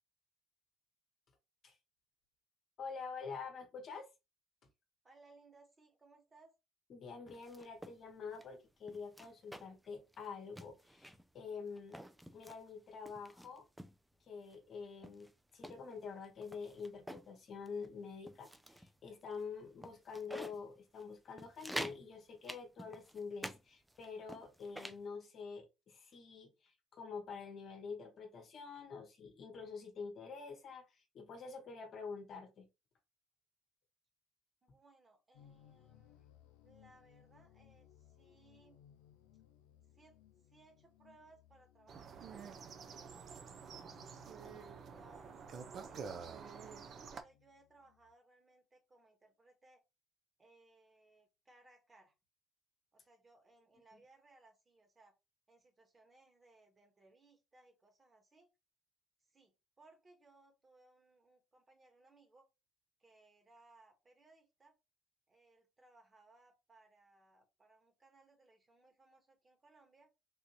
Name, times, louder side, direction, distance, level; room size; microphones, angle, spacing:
voice 1, 2.8-4.1 6.9-12.0 12.3-13.6 14.2-32.7, left 5 dB, 50° left, 0.9 m, -47 dB
voice 2, 5.0-6.5 34.6-36.2 36.6-38.8 39.9-40.2 40.4-43.0 44.1-45.3 45.8-49.8 50.4-52.1 52.9-55.1 55.5-58.5 59.2-62.5 63.0-64.8 65.3-70.1, right 2 dB, 30° right, 1.5 m, -66 dB
sound 1, 7.2-7.9 8.3-8.4 8.9-9.9 10.1-10.3 10.5-11.3 11.8-12.6 13.0-13.9 14.5-14.6 15.0-17.3 17.7-17.9 18.3-18.9 19.3-19.4 19.8-20.6 21.0-21.1 21.4-22.0 22.4-23.6 23.9-25.0, right 1 dB, 5° right, 0.5 m, -48 dB
sound 2, 35.3-48.1, left 10 dB, 80° left, 0.4 m, -66 dB
sound 3, 41.9-47.2, right 6 dB, 50° right, 0.6 m, -49 dB
3.5 x 2.5 x 3.0 m
hypercardioid pair, 65°, 0 cm